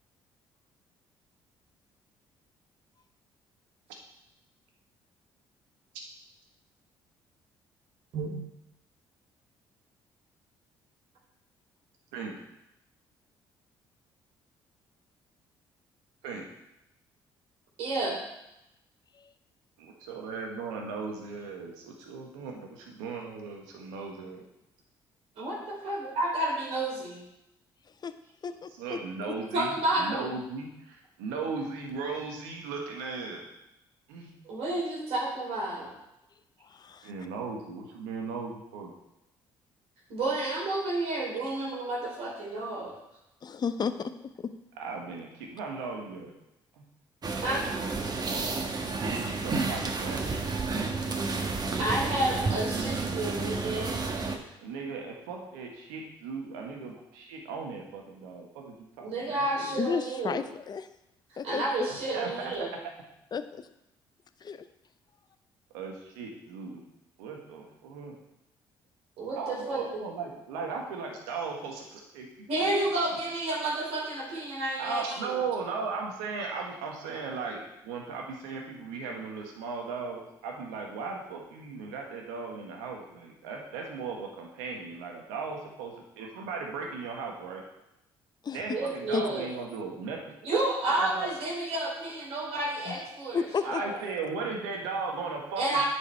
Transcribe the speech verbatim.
嗯嗯，Yeah. What your ass doing, nosy ass? What you doing? What you doing over there with your nosy ass? What the fuck? I gotta be nosy. Some What you talking nosy, about? nosy, nosy, rosy looking ass. What are you talking about? Being nosy. What you being nosy for? Boy, I'm over here grooming my motherfucking dog. I've been kicked. What kind of dog you got? Huh? What kind of dog? I have a sister, nigga. Fuck that shit, dude. A nigga shit on that fucking dog. Fuck is you talking Nigga, about? I shit on you. And I was shit on you. A shit, dude. What the fuck? What the fuck? Like, like, I feel like Star was supposed to protect you. Here you go, give me your motherfucking opinion. I ain't No, no, I'm saying, I'm, I'm saying, like, when I be seeing people be having a little small dogs, I be like, why the fuck you even got that dog in the house? Like, that's, that's more of a companion. Like, a dog's supposed to, if somebody breaking your house, right? That fucking dog ain't gonna do nothing. You always give me your opinion, nobody asked for it. I said, what is that dog gonna fuck?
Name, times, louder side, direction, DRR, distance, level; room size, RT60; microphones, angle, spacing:
voice 1, 17.8-18.2 25.4-27.2 29.5-30.3 34.4-35.9 40.1-42.9 47.4-47.6 51.8-53.9 59.0-60.4 61.4-62.7 69.2-70.0 72.5-75.4 88.7-89.5 90.4-94.0 95.6-95.9, right 2 dB, 70° right, -3 dB, 3.4 m, -30 dB
voice 2, 19.8-24.4 28.8-33.4 34.1-34.3 37.0-38.9 44.8-46.3 46.8-46.9 49.2-50.4 54.6-59.7 61.9-62.5 65.7-66.8 67.2-68.2 69.4-72.7 74.8-87.6 88.5-90.3 91.0-91.3 93.6-95.9, right 4 dB, 90° right, 1 dB, 1.3 m, -37 dB
voice 3, 28.4-29.0 36.6-37.1 43.4-44.1 44.4-44.5 59.8-60.9 61.4-61.9 63.3-63.7 64.4-64.7 88.4-88.6 89.1-89.2 92.9-93.0 93.3-93.8, left 6 dB, 40° left, 11 dB, 0.6 m, -32 dB
sound 1, 47.2-54.4, right 3 dB, 40° right, 1.3 m, -31 dB
9.7 x 4.8 x 4.4 m, 0.87 s
supercardioid pair, 60°, 11 cm